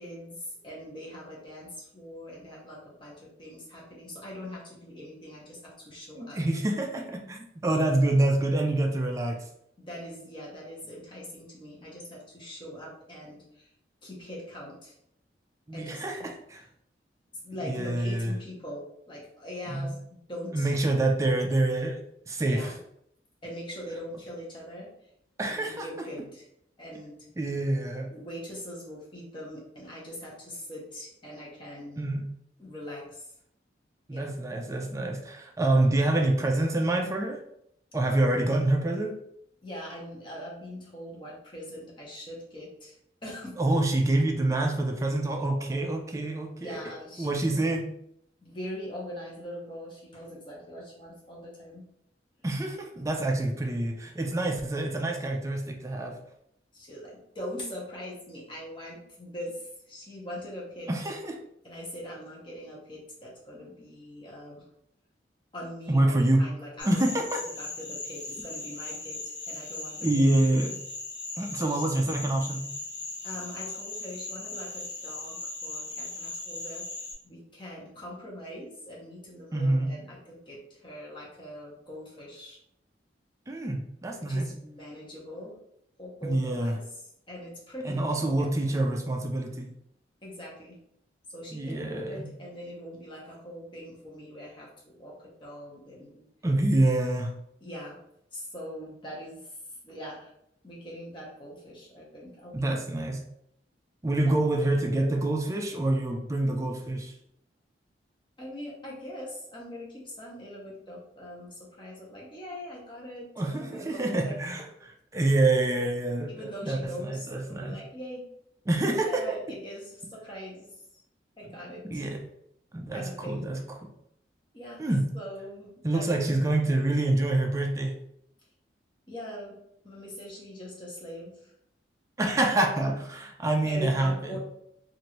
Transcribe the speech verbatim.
kids and they have a dance floor and they have like a bunch of things happening. So I don't have to do anything. I just have to show up. Oh, that's good. That's good. And you get to relax. That is, yeah, that is enticing to me. I just have to show up and keep head count and just like locating Yeah. people like, oh, yeah, don't, Make sure that they're they're yeah, safe. and make sure they don't kill each other and we're good. And Yeah. waitresses will feed them and I just have to sit and I can Mm. relax. Yeah. That's nice. That's nice. Um, do you have any presents in mind for her? Or have you already gotten her present? Yeah, I'm, uh, I've been told what present I should get. Oh, she gave you the match for the present. Oh, okay, okay, okay. Yeah, What she she's say? very organized little girl. She knows exactly what she wants all the time. That's actually pretty. It's nice. It's a it's a nice characteristic to have. She's like, don't surprise me. I want this. She wanted a pet. And I said, I'm not getting a pet that's gonna be um on me Work all for the you. time. Like I'm the one to look after the pet. It's gonna be my pet and I don't want the pet to Yeah. be. So what was your second option? Um, I told her she wanted like a dog or a cat, and I told her we can compromise and meet in the middle, Mm-hmm. and I could get her like a goldfish, Mm, that's which is nice. manageable for both of Yeah. us, and it's And pretty. also will teach her responsibility. Exactly. So she can hold Yeah. it, and then it won't be like a whole thing for me where I have to walk a dog and Yeah. yeah. So that is, yeah, we're getting that goldfish. I think I'll get That's her. nice. Will you Yeah. go with her to get the goldfish or you bring the goldfish? I mean, I guess I'm gonna keep some element of um surprise of like, yay, I got it. I'm gonna go with her, Yeah, yeah, yeah. even though she That's nice. knows. That's I'll be nice. like, yay, here it is, surprise. I got it, Yeah, kind that's of cool. thing. That's cool. Yeah, Hmm. so It looks like she's going to really enjoy her birthday. yeah, I'm essentially just a slave. I mean, it Everyone happened.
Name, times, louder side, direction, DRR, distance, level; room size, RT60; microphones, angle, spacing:
voice 1, 0.0-6.4 7.7-7.8 9.8-13.7 14.0-14.9 15.7-16.3 17.4-20.7 22.4-22.8 23.4-24.9 25.4-26.5 26.8-27.1 28.1-32.0 32.6-33.3 34.1-34.3 39.6-42.9 43.2-43.6 46.6-47.3 48.4-51.8 56.7-60.9 61.6-64.7 65.5-67.2 67.6-70.2 71.6-72.0 73.2-76.9 77.2-82.6 84.2-85.6 86.0-86.9 87.3-88.5 90.2-90.8 91.3-96.3 97.6-98.0 98.3-99.6 99.8-100.3 100.6-103.0 104.3-104.4 108.4-114.4 116.3-118.3 119.0-120.8 121.4-122.1 122.9-123.5 124.5-124.8 125.1-126.2 129.1-129.6 129.8-131.5 133.6-134.4, equal, 25° left, -4 dB, 0.9 m, -42 dB
voice 2, 6.2-9.4 15.7-16.6 17.6-18.3 19.7-19.9 20.5-22.7 25.4-26.1 27.4-28.1 32.0-32.2 34.1-37.4 37.9-39.2 43.6-47.9 52.4-56.2 60.9-61.4 65.9-66.4 66.8-67.4 70.0-70.7 71.4-72.7 79.5-79.9 83.5-84.5 86.2-86.8 87.8-89.7 91.5-92.3 96.4-97.3 102.5-103.2 104.0-107.1 113.4-117.8 118.7-119.4 121.9-122.2 122.7-123.9 124.8-125.0 125.8-127.9 132.2-134.4, right 2 dB, 15° right, 3 dB, 0.3 m, -27 dB
sound 1, 66.8-77.1, left 3 dB, 75° left, 1.0 m, -38 dB
3.0 x 2.5 x 3.0 m, 0.74 s
head